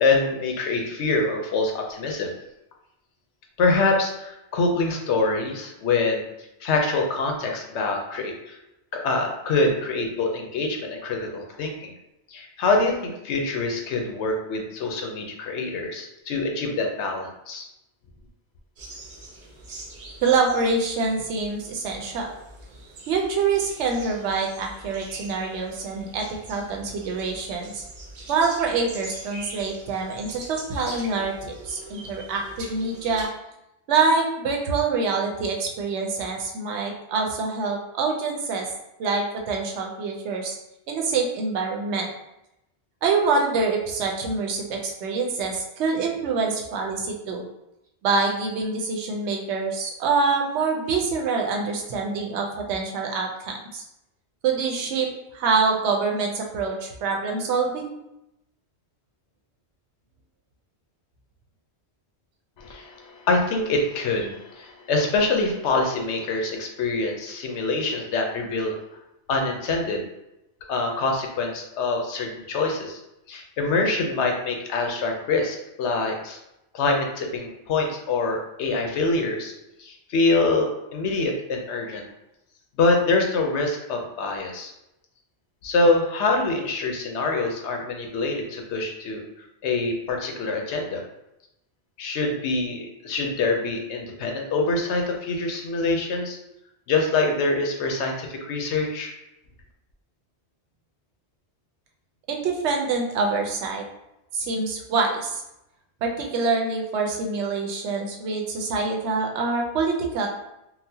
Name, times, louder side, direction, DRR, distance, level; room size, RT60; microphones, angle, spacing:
voice 1, 0.0-2.3 3.6-6.2 6.6-8.6 8.9-11.9 12.3-17.7 62.6-68.8 69.3-70.0 70.7-73.0 73.3-76.4 76.7-79.5 79.8-82.1 82.8-84.7 85.6-89.2 89.6-91.0 92.0-96.4 96.9-99.1, left 3 dB, 85° left, 2 dB, 0.9 m, -25 dB
sound 1, 18.8-33.2, right 2 dB, 50° right, 0.7 m, -43 dB
voice 2, 20.2-22.3 23.1-27.8 28.3-33.3 33.9-38.7 39.0-40.6 40.9-42.1 43.0-47.4 48.0-53.8 54.4-57.9 102.3-103.8 104.3-105.4 106.0-110.3, right 4 dB, 85° right, 1 dB, 0.9 m, -25 dB
4.0 x 2.1 x 2.7 m, 0.87 s
omnidirectional pair, 1.1 m